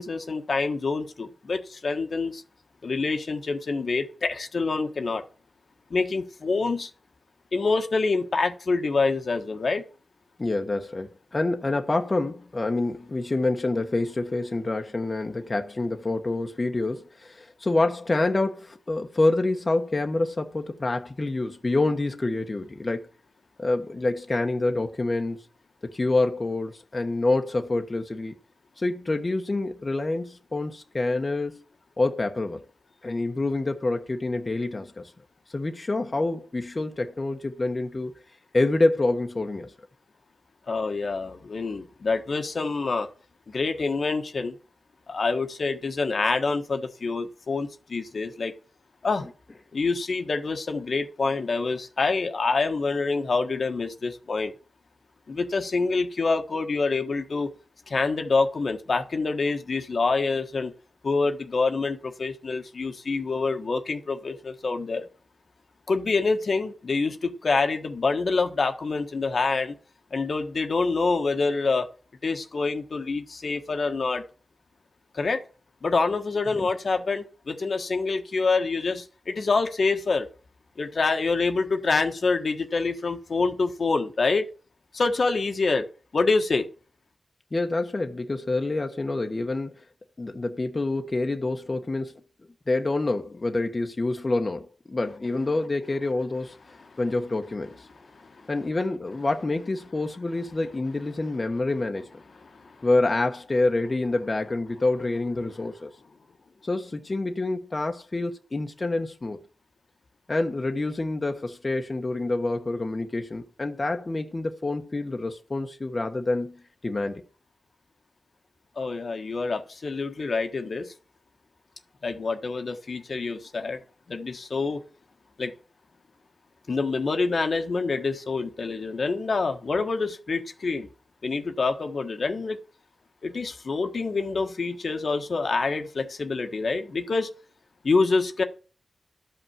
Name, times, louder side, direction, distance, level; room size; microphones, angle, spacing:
voice 1, 0.0-2.4 2.8-5.2 5.9-6.9 7.5-9.8 40.7-43.1 43.5-44.6 45.1-48.5 49.0-49.3 49.7-54.5 55.3-57.5 57.9-60.7 61.0-65.1 65.9-69.7 70.1-71.9 72.2-74.2 75.1-75.4 75.8-80.3 80.8-84.4 84.9-85.9 86.1-86.7 98.1-98.5 102.4-102.8 118.8-120.9 122.0-123.8 124.1-124.8 125.4-125.5 126.7-130.9 131.2-132.6 133.2-137.3 137.8-138.4, left 4 dB, 65° left, 1.4 m, -26 dB
voice 2, 10.4-23.1 23.6-25.4 25.8-28.3 28.8-31.6 32.0-32.6 33.0-35.1 35.5-38.2 38.5-39.7 76.6-76.7 87.5-89.8 90.2-92.2 92.7-96.6 97.0-97.9 98.5-102.2 102.8-105.9 106.6-109.4 110.3-117.2, left 2 dB, 35° left, 1.2 m, -27 dB
12.5 x 5.6 x 7.4 m
wide cardioid pair, 70°, 0 cm